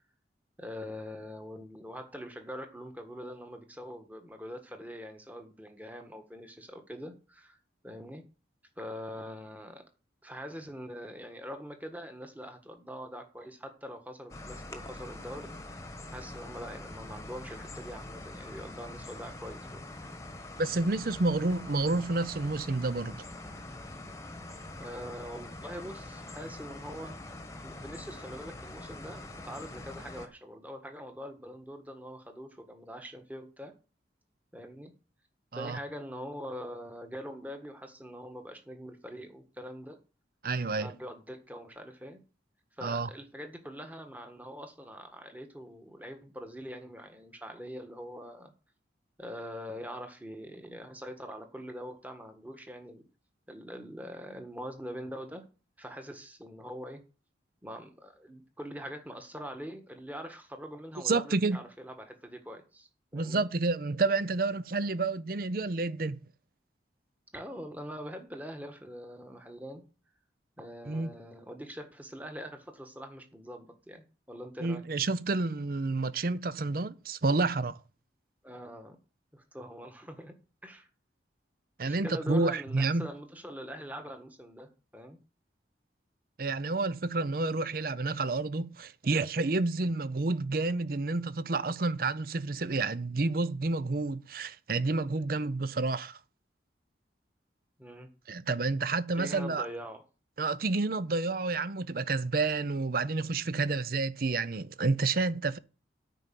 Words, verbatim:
آه وال- وحتى اللي بيشجعوا الريال كلهم كانوا بيقولوا ده ان هم بيكسبوا بمجهودات فرديه، يعني سواء بلينجهام او فينيسيوس او كده، فاهمني؟ ف فحاسس ان يعني رغم كده الناس لا هتودعوا ودع كويس حتى لو خسروا الكلاسيكو وخسروا الدوري. حاسس ان هم لا، يعني هم ما عندهمش الحته دي عامه، يعني بيودعوا الناس ودع كويس برضه. بس فينيسيوس مغرور مغرور في نفس الموسم ده برضه. أه والله بص، حاسس ان هو فينيسيوس خلي بالك الموسم ده اتعرض لكذا حاجه وحشه برضه. اول حاجه موضوع البالون دور ده ان هو ما خدوش وكان متعشم فيه وبتاع، فاهمني؟ تاني اه، حاجه ان هو جاله مبابي وحس ان هو ما بقاش نجم الفريق والكلام ده، ايوه قعد ايوه. بيقعد دكه ومش عارف ايه. اه، فالحاجات دي كلها مع ان هو اصلا عائلته لعيب برازيلي، يعني يعني مش عقليه اللي هو آه، يعرف ي- يسيطر على كل ده وبتاع، ما عندوش يعني ال- ال- الموازنة بين ده وده. فحاسس إن هو إيه، ما كل دي حاجات مأثرة عليه. اللي يعرف يخرجه منها بالظبط مدرب كده. يعرف يلعب على الحتة دي كويس، بالظبط فاهمني؟ كده. متابع انت دوري محلي بقى والدنيا دي ولا ايه الدنيا؟ اه والله أنا بحب الأهلي في محلين. مم. آه، وأديك شايف بس الأهلي آخر فترة الصراحة مش متظبط، يعني ولا أنت إيه مم. رأيك؟ شفت الماتشين بتاع سان داونز؟ والله حرام. آه شفتهم يعني انت المشكلة دول تروح من يا أحسن عم. الماتشات اللي الأهلي لعبها الموسم ده، فاهم؟ يعني هو الفكرة ان هو يروح يلعب هناك على ارضه، يح- يبذل مجهود جامد ان انت تطلع اصلا بتعادل صفر صفر. يعني دي بص دي مجهود. يعني دي مجهود جامد بصراحة. مم. طب انت حتى تيجي مثلا هنا لا. تضيعه. اه، تيجي هنا تضيعه يا عم وتبقى كسبان وبعدين يخش فيك هدف ذاتي. يعني انت شا انت ف...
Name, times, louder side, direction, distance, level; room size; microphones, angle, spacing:
voice 1, 0.6-7.6 7.8-8.2 8.8-9.8 10.2-19.8 24.8-33.7 34.5-34.9 35.5-40.0 40.7-42.2 42.8-48.5 49.2-53.0 53.5-55.4 55.8-57.0 57.6-63.5 67.3-69.8 70.6-74.8 78.4-79.0 79.3-80.3 80.6-80.9 81.8-85.2 97.8-98.1 99.2-100.0, equal, 10° right, 1.5 m, -43 dB
sound 1, 14.3-30.3, left 2 dB, 15° left, 1.2 m, -44 dB
voice 2, 20.6-23.2 35.5-35.8 40.4-40.9 42.8-43.1 61.0-61.6 63.1-66.2 70.9-71.1 74.6-77.8 81.8-83.1 86.4-96.2 98.3-99.7 100.4-105.6, right 3 dB, 50° right, 0.6 m, -29 dB
9.3 x 5.4 x 7.6 m
head